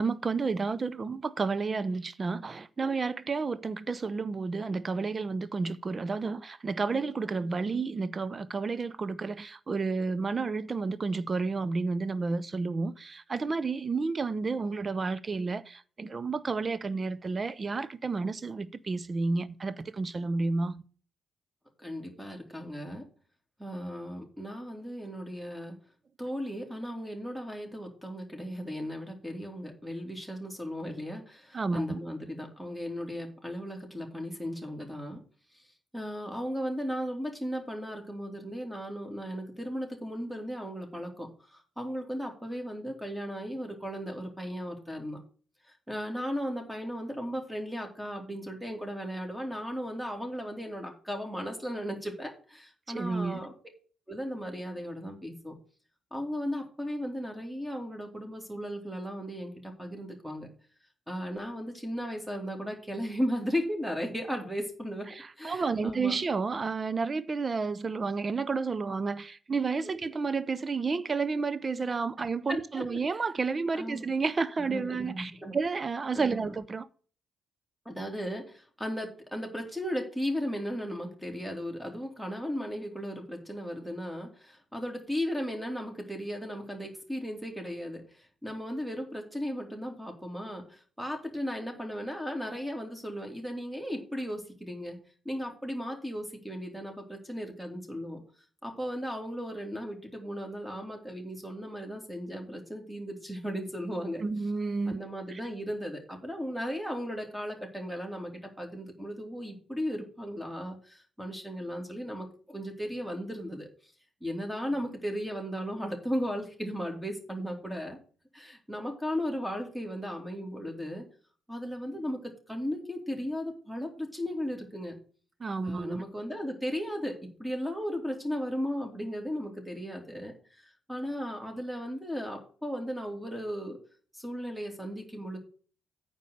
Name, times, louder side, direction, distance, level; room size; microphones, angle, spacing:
voice 1, 0.0-20.8 31.5-32.0 52.9-53.4 65.1-76.9 104.2-105.0 105.3-105.4 125.4-126.0, right 4 dB, 35° right, 0.7 m, -31 dB
voice 2, 21.8-23.0 23.6-25.7 26.2-35.2 35.9-45.2 45.9-53.5 54.1-55.5 56.1-60.5 61.1-65.1 65.4-66.2 69.8-69.9 72.5-72.8 73.1-73.2 73.7-74.1 74.6-75.5 76.1-76.6 77.8-95.0 95.2-98.2 98.6-104.2 104.9-113.7 114.2-118.0 118.3-121.1 121.5-125.0 125.6-130.3 130.9-133.8 134.1-135.4, equal, 10° right, 3.1 m, -36 dB
9.1 x 5.4 x 6.5 m
figure-of-eight pair, 40°, 0 cm